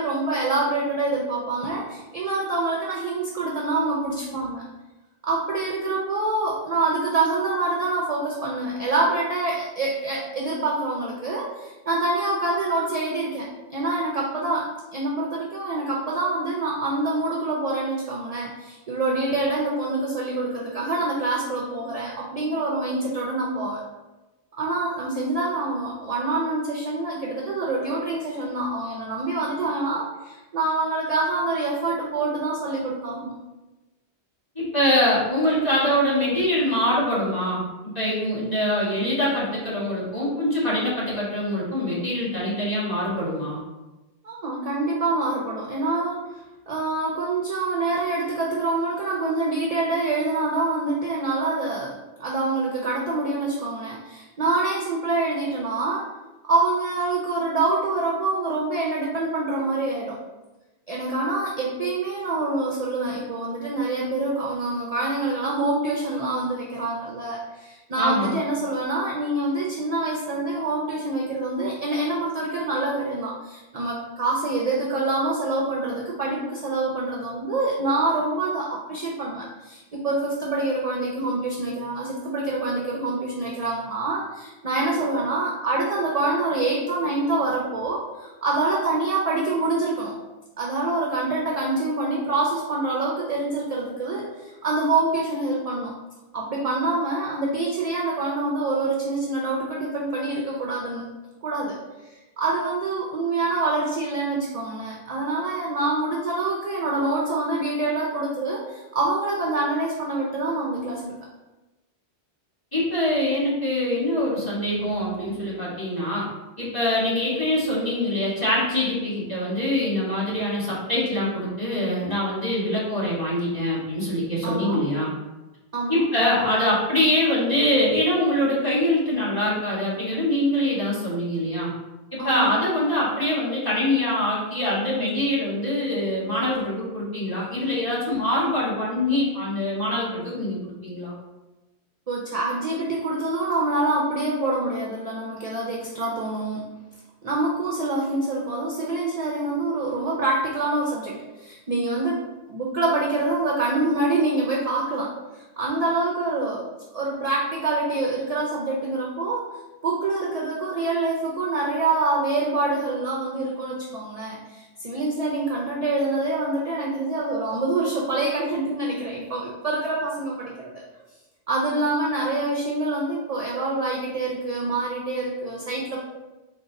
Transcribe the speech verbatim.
ரொம்ப எலாபரேட்டடா எதிர்பார்ப்பாங்க. இன்னொருத்தவங்களுக்கு நான் ஹிண்ட்ஸ் குடுத்தேன்னா அவங்க புடிச்சுப்பாங்க. அப்படி இருக்கிறப்போ நான் அதுக்கு தகுந்த மாரி தான் நான் ஃபோக்கஸ் பண்ணுவேன். எலாபரேட்டா எ எ எதிர்பார்க்கிறவங்களுக்கு நான் தனியா உட்கார்ந்து நோட்ஸ் எழுதியிருக்கேன். ஏன்னா எனக்கு அப்பதான் என்ன பொறுத்தவரைக்கும் எனக்கு அப்பதான் வந்து நான் அந்த மூடுக்குள்ள போறேன்னு வச்சுக்கோங்களேன். இவ்ளோ டீட்டெயில்டா இந்த பொண்ணுக்கு சொல்லிக் குடுக்கறதுக்காக நான் அந்த கிளாஸ்க்குள்ள போகுறேன் அப்படிங்கிற ஒரு மைண்ட் செட்டோட நான் போவேன். ஆனா நம்ம செஞ்சு தான் ஆகணும். ஒன் ஆன் ஒன் செஷன் கிட்டத்தட்ட ஒரு டியூட்டரிங் செஷன் தான். அவங்க என்ன நம்பி வந்தாங்கன்னா, நான் அவங்களுக்காக அந்த ஒரு எஃபோர்ட் போட்டு தான் சொல்லிக் குடுத்தாகணும். இப்ப உங்களுக்கு அதோட மெட்டீரியல் மாறுபடுமா? இப்ப இந்த எளிதா கத்துக்கிறவங்களுக்கும், கொஞ்சம் கடினப்பட்டு கத்துக்கிறவங்களுக்கும் மெட்டீரியல் தனித்தனியா மாறுபடுமா? ஆமா, கண்டிப்பா மாறுபடும். ஏன்னா, ஆ கொஞ்சம் நேரம் எடுத்து கத்துக்கிறவங்களுக்கு நான் கொஞ்சம் டீட்டெயில்டா எழுதினா தான் வந்துட்டு என்னால அத அத அவங்களுக்கு கடத்த முடியும்னு வச்சுக்கோங்களேன். நானே சிம்பிளா எழுதிட்டேன்னா, அவங்களுக்கு ஒரு டவுட் வரப்போ அவங்க ரொம்ப என்ன டிபெண்ட் பண்ற மாரி ஆயிடும். எனக்கு ஆனா எப்பயுமே நான் ஒண்ணு சொல்லுவேன். இப்போ வந்துட்டு நெறைய பேரு அவங்க அவங்க குழந்தைங்களுக்கெல்லாம் ஹோம் டியூஷன்லாம் வந்து வைக்கிறாங்கல்ல. நான் ஆமா. வந்துட்டு என்ன சொல்லுவேன்னா, நீங்க வந்து சின்ன வயசுலேருந்தே ஹோம் டியூஷன் வைக்கிறது வந்து என்ன என்ன பொறுத்தவரைக்கும் ஒரு நல்ல விஷயம் தான். நம்ம காச எது எதுக்கெல்லாமோ செலவு பண்றதுக்கு, படிப்புக்கு செலவு பண்றத வந்து நான் ரொம்ப அத அப்ரிஷியேட் பண்ணுவேன். இப்போ ஒரு ஃபிஃப்த் படிக்கிற குழந்தைக்கு ஹோம் டியூஷன் வைக்கிறாங்க, சிக்ஸ்த் படிக்கிற குழந்தைக்கு ஒரு ஹோம் டியூஷன் வைக்கிறாங்கன்னா, நான் என்ன சொல்லுவேன்னா, அடுத்து அந்த குழந்தை ஒரு எய்த்தோ, நைன்த்தோ வரப்போ, அதால தனியா படிக்க முடிஞ்சிருக்கணும். அதால ஒரு கன்டென்ட்ட கன்சியூம் பண்ணி ப்ராசஸ் பண்ற அளவுக்கு தெரிஞ்சிருக்கிறதுக்கு அந்த ஹோம் டியூஷன் ஹெல்ப் பண்ணும். அப்படி பண்ணாம அந்த டீச்சரையே அந்த குழந்தை வந்து ஒரு ஒரு சின்ன சின்ன டவுட்டுக்கும் டிபெண்ட் பண்ணி இருக்கக்கூடாதுன்னு கூடாது. அது வந்து உண்மையான வளர்ச்சி இல்லன்னு வச்சுக்கோங்களேன். அதனால நான் முடிஞ்ச அளவுக்கு என்னோட நோட்ஸ வந்து டீட்டெயில்டா குடுத்து, அவங்கள கொஞ்சம் அனலைஸ் பண்ண விட்டு தான் நான் வந்து கிளாஸ் எடுப்பேன். இப்ப எனக்கு என்ன ஒரு சந்தேகம் அப்படின்னு சொல்லி பார்த்தீங்கன்னா, இப்ப நீங்க ஏற்கனவே சொன்னீங்க இல்லையா? ChatGPT கிட்ட வந்து இந்த மாதிரியான சப்டைட்லாம் குடுத்து, நான் வந்து விளக்க உரை வாங்கிட்டேன் அப்படின்னு சொல்லி கே ஆமா, சொன்னீங்க இல்லையா? ஆமா. இப்ப அது அப்படியே வந்து ஏன்னா உங்களோட கையெழுத்து நல்லா இருக்காது அப்படிங்கிறது நீங்களே தான் சொன்னீங்க இல்லையா? இப்ப ஆமா. அத வந்து அப்படியே வந்து கணினியா ஆக்கி அந்த மெட்டீரியல் வந்து மாணவர்களுக்கு குடுப்பீங்களா? இதுல ஏதாச்சும் மாறுபாடு பண்ணி அந்த மாணவர்களுக்கு நீங்க குடுப்பீங்களா? இப்போ ChatGPT குடுத்ததும் நம்மளால அப்படியே போட முடியாதுல்ல. நமக்கு ஏதாவது எக்ஸ்ட்ரா தோணும். நமக்கும் சில ஹிண்ட்ஸ் இருக்கும். அதுவும் சிவில் இன்ஜினியரிங் வந்து ஒரு ரொம்ப பிராக்டிகலான ஒரு சப்ஜெக்ட். நீங்க வந்து புக்ல படிக்கிறத உங்க கண் முன்னாடி நீங்க போய் பார்க்கலாம். அந்த அளவுக்கு ஒரு ஒரு பிராக்டிகாலிட்டி இருக்கிற சப்ஜெக்ட்ங்கிறப்போ, புக்ல இருக்கிறதுக்கும், ரியல் லைஃப்‌க்கும் நெறையா வேறுபாடுகள்லாம் வந்து இருக்கும்னு வச்சுக்கோங்களேன். சிவில் இன்ஜினியரிங் கன்டென்ட் எழுதுனதே வந்துட்டு எனக்கு தெரிஞ்சு அது ஒரு ஐம்பது வருஷம் பழைய கன்டென்ட்ன்னு நெனைக்கிறேன். இப்போ இப்ப இருக்கிற பசங்க படிக்கிறது. அது இல்லாம நெறைய விஷயங்கள் வந்து இப்போ எவால்வ் ஆகிக்கிட்டே இருக்கு, மாறிட்டே இருக்கு. சைட்ல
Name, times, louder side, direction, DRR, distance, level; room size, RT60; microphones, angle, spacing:
voice 1, 0.0-4.6 5.2-23.8 24.5-33.3 44.2-46.2 46.7-56.1 56.5-60.2 60.9-90.1 90.6-95.9 96.3-101.1 101.4-101.8 102.1-111.1 124.4-124.9 125.7-126.0 132.2-132.5 142.1-146.7 147.2-156.6 156.9-159.5 159.8-170.8 171.5-176.0, right 2 dB, 50° right, -3 dB, 0.5 m, -26 dB
voice 2, 34.5-37.6 37.9-43.6 67.9-68.4 112.7-116.2 116.6-125.1 125.9-131.7 132.1-141.1, left 1 dB, 20° left, -9 dB, 1.5 m, -24 dB
3.9 x 2.2 x 3.9 m, 1.1 s
omnidirectional pair, 1.1 m